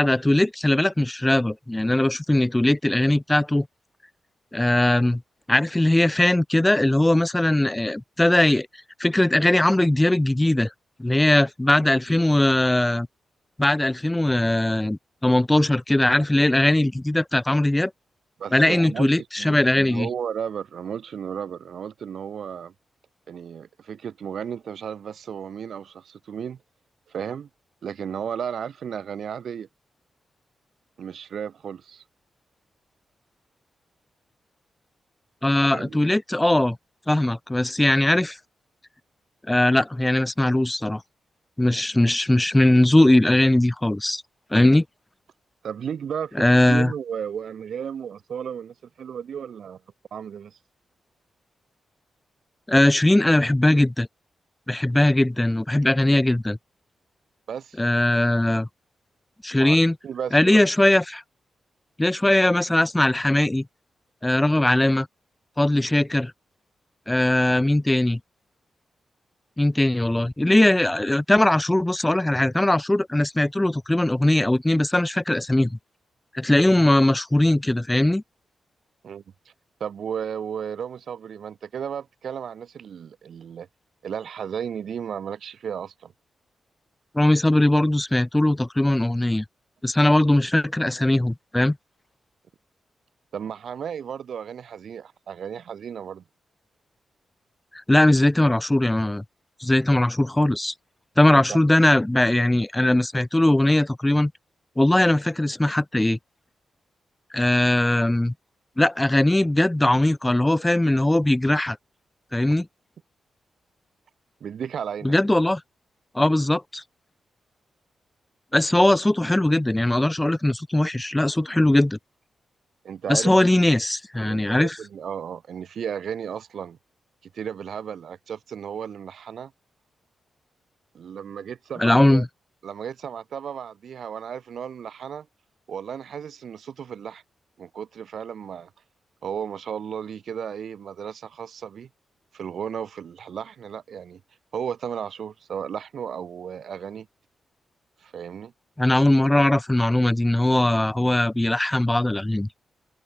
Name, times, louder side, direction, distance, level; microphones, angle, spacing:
voice 1, 0.0-3.7 4.5-5.2 5.5-8.7 9.0-10.7 11.0-13.1 13.6-17.9 18.5-20.1 35.4-36.8 37.1-38.4 39.5-41.0 41.6-44.2 44.5-44.8 46.4-46.9 52.7-54.1 54.7-56.6 57.8-58.7 59.4-59.9 60.3-61.2 62.0-63.7 64.2-65.1 65.6-66.3 67.1-68.2 69.6-75.8 76.3-78.2 87.1-89.4 89.8-91.8 97.7-99.2 99.6-100.7 101.2-104.3 104.8-106.2 107.3-108.3 108.8-111.8 112.3-112.7 115.0-115.6 116.1-116.8 118.5-122.0 123.1-124.7 131.8-132.3 148.8-152.5, left 1 dB, 15° left, 1.2 m, -20 dB
voice 2, 18.4-19.1 19.4-22.7 23.3-26.6 27.1-27.5 27.8-29.7 31.0-32.0 35.7-36.0 44.5-44.7 45.6-49.8 50.1-50.6 57.5-57.8 59.6-59.8 60.0-60.6 79.0-79.2 79.8-83.7 84.0-86.1 93.3-96.2 101.3-101.6 114.4-115.1 122.8-123.6 124.2-126.8 127.3-129.5 130.9-132.2 132.6-135.3 135.7-137.2 137.6-138.7 139.2-141.9 142.3-144.2 144.5-147.1 148.0-148.5, right 8 dB, 70° right, 1.1 m, -34 dB
supercardioid pair, 40°, 0 cm